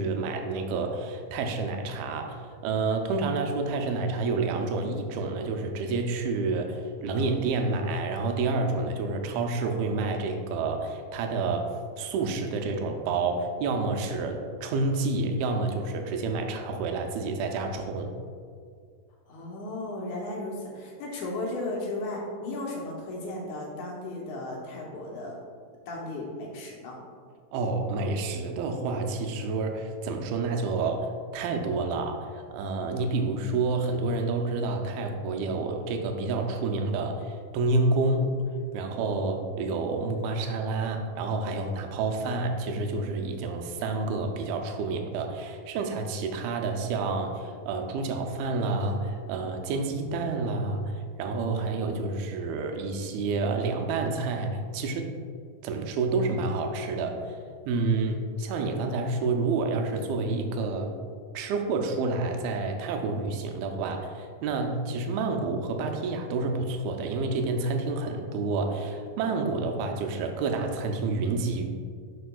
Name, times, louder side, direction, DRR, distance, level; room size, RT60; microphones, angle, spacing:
voice 1, 0.0-18.1 27.5-38.3 38.7-55.2 55.6-57.4 57.7-60.9 61.3-71.6, right 3 dB, 80° right, 4 dB, 2.5 m, -29 dB
voice 2, 19.3-25.4 25.9-27.0, left 2 dB, 70° left, -3 dB, 1.9 m, -35 dB
11.0 x 5.1 x 2.3 m, 2.1 s
omnidirectional pair, 4.4 m